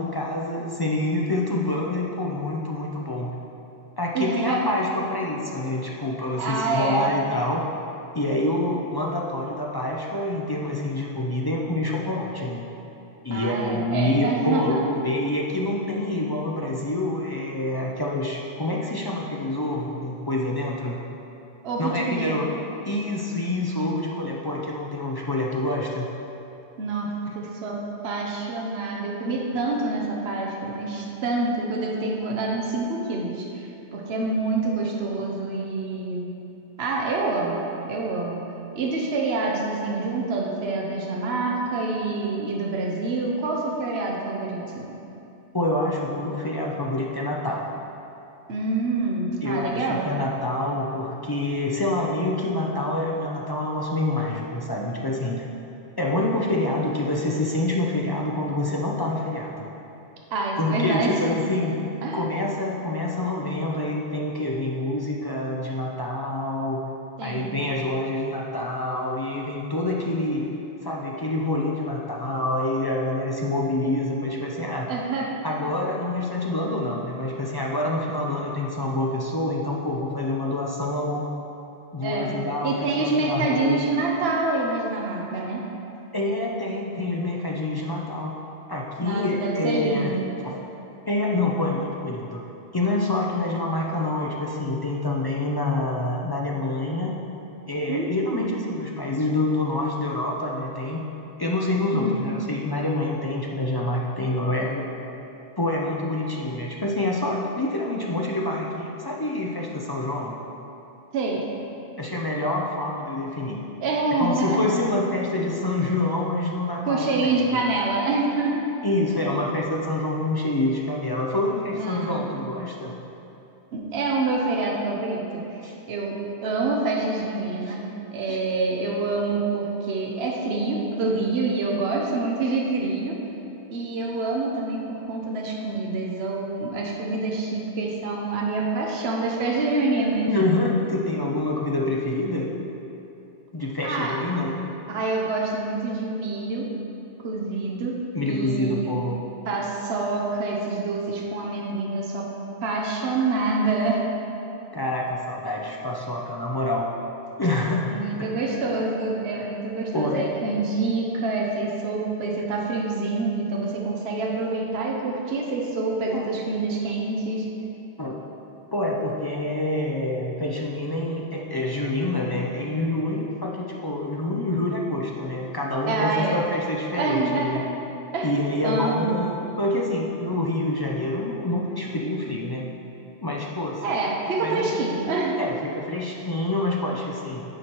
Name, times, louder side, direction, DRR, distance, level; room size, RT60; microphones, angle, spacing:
voice 1, 0.0-3.3 4.0-7.6 8.1-12.6 13.2-21.0 21.8-22.5 22.8-26.1 27.3-27.4 45.5-47.6 49.4-55.5 56.0-59.7 60.6-61.8 62.1-66.8 67.2-70.5 70.8-74.9 75.4-81.2 81.9-83.7 86.1-88.4 88.7-90.1 90.4-90.6 91.1-92.4 92.7-97.2 97.7-101.0 101.4-104.9 105.6-110.4 112.0-113.6 114.2-117.3 118.8-123.0 125.6-125.7 128.3-128.4 140.3-142.5 143.5-144.5 148.1-149.2 154.7-156.9 157.4-157.9 158.2-158.3 159.9-160.3 166.1-166.3 168.0-168.2 168.7-177.6 178.2-182.7 183.2-183.8 184.4-184.8 185.4-187.4, left 2 dB, 35° left, -2 dB, 0.4 m, -27 dB
voice 2, 4.1-4.8 6.4-7.2 13.3-14.9 21.6-22.5 26.8-36.3 36.8-37.6 37.9-38.4 38.7-44.9 48.5-50.1 60.3-61.4 62.0-62.3 67.2-67.6 74.9-75.4 82.0-85.7 89.0-90.3 97.9-98.6 101.9-102.3 111.1-111.4 113.8-114.6 116.8-118.6 121.7-122.2 123.7-125.6 125.9-133.2 133.7-140.3 143.8-144.2 144.9-146.7 147.2-148.0 148.3-148.9 149.4-152.3 152.6-154.1 157.9-167.5 175.9-176.4 176.9-177.7 178.1-178.3 178.6-179.3 183.8-185.4, right 3 dB, 65° right, -1 dB, 1.1 m, -26 dB
9.0 x 4.6 x 4.4 m, 2.9 s
omnidirectional pair, 1.2 m